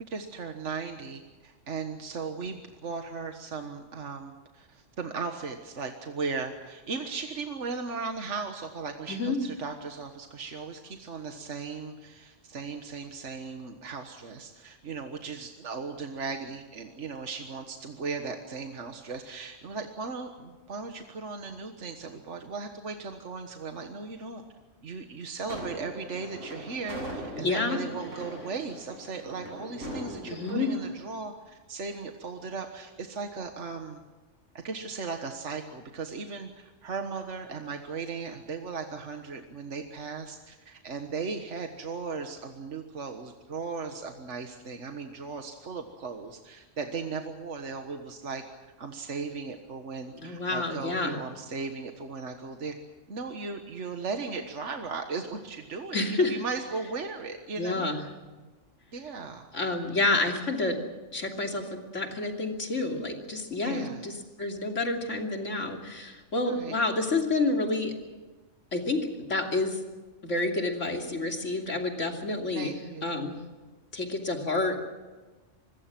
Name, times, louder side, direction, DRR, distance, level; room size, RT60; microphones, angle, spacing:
voice 1, 0.0-24.4 24.8-34.0 34.6-48.4 48.8-52.7 53.1-57.9 58.9-59.5 63.6-64.0 66.4-66.8 72.5-73.3, right 4 dB, 70° right, 5 dB, 1.8 m, -37 dB
voice 2, 9.1-9.4 27.4-27.8 30.3-30.7 50.2-51.2 55.9-56.4 57.6-58.0 59.5-60.8 61.1-67.9 68.7-69.8 70.2-73.4 73.9-74.8, left 2 dB, 80° left, 3 dB, 3.2 m, -29 dB
sound 1, 25.4-30.9, right 1 dB, 90° right, 7.0 m, -41 dB
25.5 x 22.0 x 6.1 m, 1.3 s
omnidirectional pair, 1.3 m